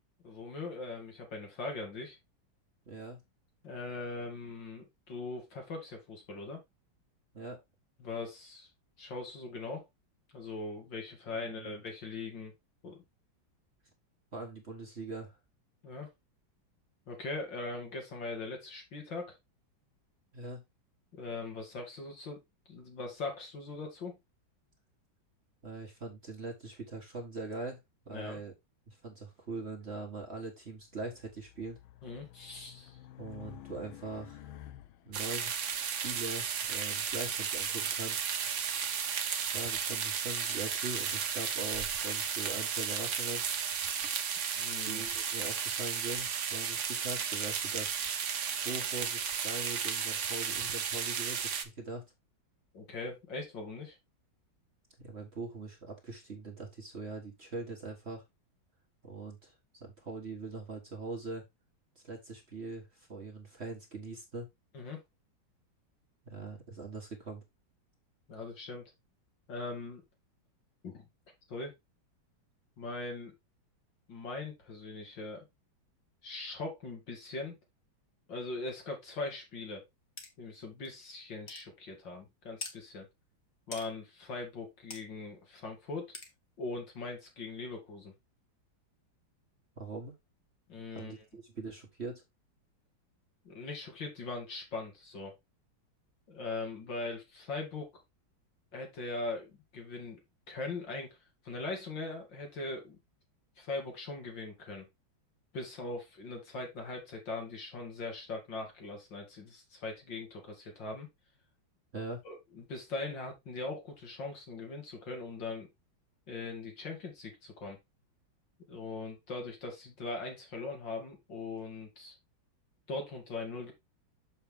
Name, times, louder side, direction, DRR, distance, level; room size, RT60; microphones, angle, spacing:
voice 1, 0.2-2.2 3.6-6.6 8.0-8.7 9.0-9.8 10.3-12.5 12.8-13.0 15.8-16.1 17.1-19.4 21.1-22.4 22.7-24.2 28.1-28.4 32.0-33.0 44.6-45.0 52.7-54.0 64.7-65.0 68.3-68.8 69.5-70.0 70.8-71.0 71.5-71.7 72.8-73.3 74.1-75.4 76.2-77.5 78.3-79.8 80.4-83.1 83.7-86.1 86.6-88.1 90.7-91.1 93.4-95.4 96.3-97.9 98.7-100.2 100.5-101.2 101.4-103.0 103.6-104.8 105.5-111.1 112.2-115.7 116.3-117.8 118.7-122.2 122.9-123.7, left 3 dB, 65° left, 2 dB, 2.9 m, -40 dB
voice 2, 2.8-3.2 7.3-7.6 11.3-11.7 14.3-15.4 20.3-20.6 25.6-28.5 28.9-31.8 33.2-34.5 35.1-35.5 35.8-38.3 39.5-43.4 44.8-48.0 48.6-52.0 55.0-58.2 59.0-59.5 59.8-61.4 61.9-64.5 66.2-67.4 89.8-90.1 90.9-92.2 111.9-112.2, right 3 dB, 35° right, 1 dB, 1.6 m, -42 dB
Race car auto racing, 30.9-35.3, left 12 dB, 85° left, 1.5 m, -51 dB
sound 1, 35.1-51.6, right 7 dB, 50° right, 0.9 m, -34 dB
sound 2, 80.2-80.3 80.9-81.0 81.5-81.7 82.6-82.8 83.7-83.9 84.9-85.0 86.1-86.3, left 3 dB, 35° left, 1.7 m, -42 dB
6.7 x 5.7 x 3.6 m, 0.20 s
omnidirectional pair, 2.2 m